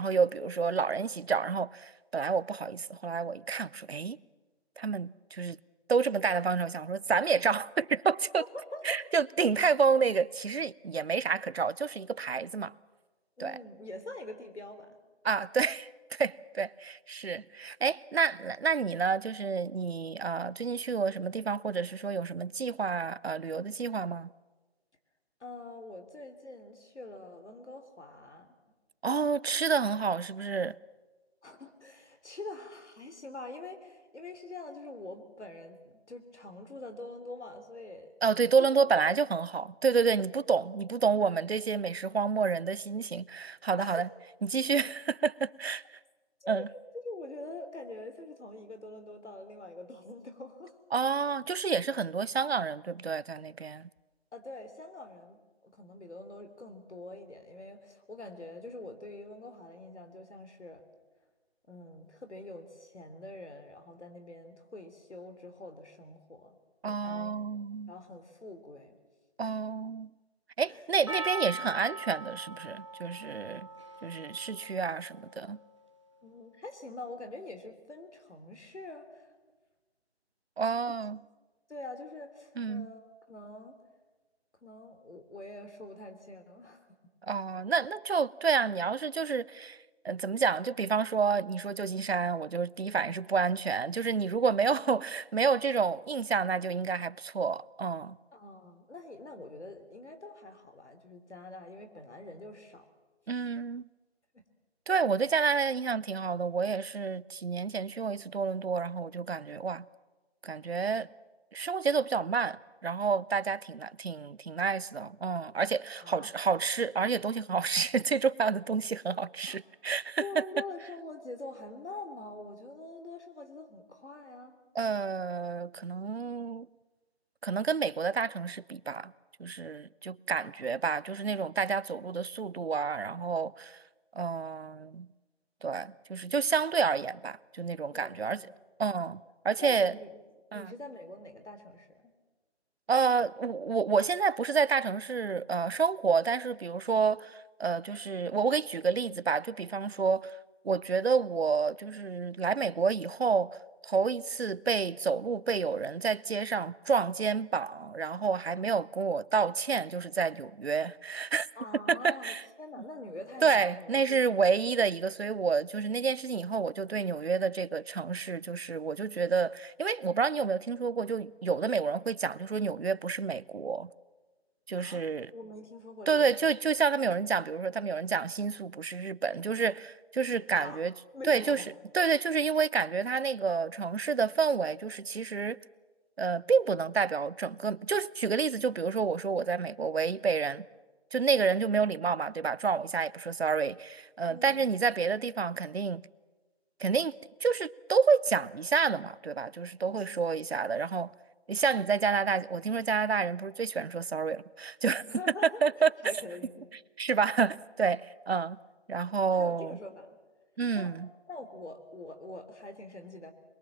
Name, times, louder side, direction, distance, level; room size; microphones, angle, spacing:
voice 1, 0.0-4.2 4.8-5.6 5.9-8.4 8.8-12.7 13.4-13.6 15.2-24.3 29.0-30.8 38.2-44.1 44.4-46.0 46.5-46.7 50.9-53.9 66.8-67.9 69.4-70.1 70.6-73.7 74.0-75.6 80.6-81.2 82.6-82.9 87.3-89.8 90.0-98.2 103.3-103.8 104.9-109.8 110.4-111.1 111.5-120.2 124.7-126.7 127.4-129.1 129.4-133.8 134.1-135.1 135.6-138.4 138.8-140.0 140.5-140.7 142.9-150.4 150.6-153.6 153.8-161.5 161.9-162.4 163.4-173.9 174.7-175.3 176.1-180.9 181.3-181.6 181.9-185.6 186.2-190.6 191.1-196.0 196.8-197.1 197.4-201.1 201.5-205.0 205.6-206.1 207.0-208.6 208.9-209.8 210.6-211.1, right 5 dB, 65° right, 0.7 m, -29 dB
voice 2, 8.3-9.0 13.4-15.0 25.4-28.5 31.4-38.1 38.6-39.2 40.2-40.3 43.8-44.0 46.4-46.7 46.9-50.7 54.3-60.8 61.7-66.6 66.8-67.3 67.9-69.0 69.4-69.5 70.7-70.8 71.1-71.2 76.2-79.3 80.9-81.0 81.7-83.8 84.6-86.9 98.3-102.9 107.0-107.2 116.0-116.3 119.5-119.6 120.2-124.5 130.4-130.7 137.9-138.5 139.6-140.2 140.5-142.0 161.6-164.5 174.8-175.1 175.3-176.3 180.5-180.8 181.1-181.7 194.3-194.6 200.0-200.3 205.0-206.7 209.3-210.2 210.7-210.9 211.3-213.3, left 2 dB, 80° left, 3.3 m, -45 dB
Percussion, 71.1-75.7, right 2 dB, 25° right, 0.8 m, -41 dB
23.0 x 22.0 x 7.4 m
figure-of-eight pair, 180°, 34 cm